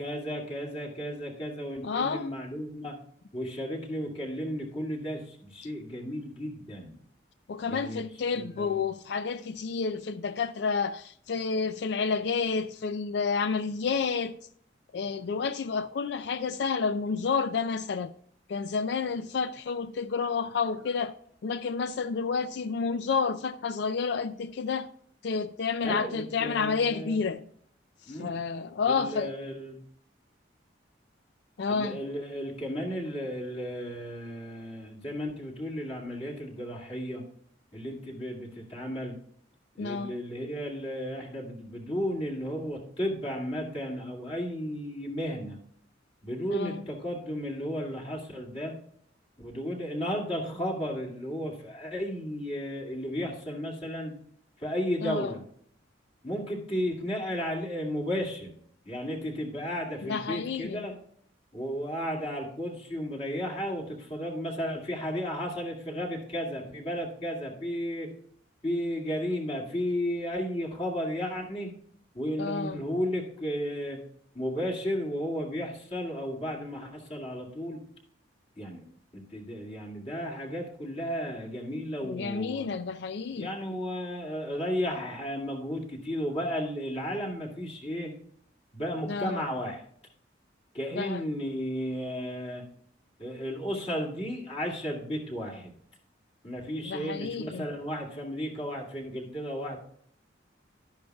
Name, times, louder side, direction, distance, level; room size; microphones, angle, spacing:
voice 1, 0.0-3.0 3.3-7.0 7.6-8.1 8.4-8.8 25.8-27.2 28.1-28.4 28.9-29.8 31.7-37.2 37.7-39.2 39.7-45.6 46.2-48.7 49.4-54.1 54.6-55.4 56.2-58.5 58.9-60.9 61.5-68.1 68.6-71.7 72.1-74.0 74.3-77.8 78.6-78.8 79.1-82.7 83.4-88.1 88.7-89.8 90.7-92.6 93.2-95.7 96.4-99.8, equal, 30° left, 2.3 m, -34 dB
voice 2, 1.8-2.3 7.5-14.3 14.9-18.1 18.5-21.1 21.4-24.9 25.2-27.4 28.2-29.3 31.6-32.0 39.8-40.1 46.5-46.8 55.0-55.3 60.0-60.9 72.4-72.8 82.0-83.5 89.1-89.4 90.9-91.2 96.8-97.7, left 5 dB, 60° left, 0.4 m, -30 dB
12.0 x 10.5 x 2.3 m
head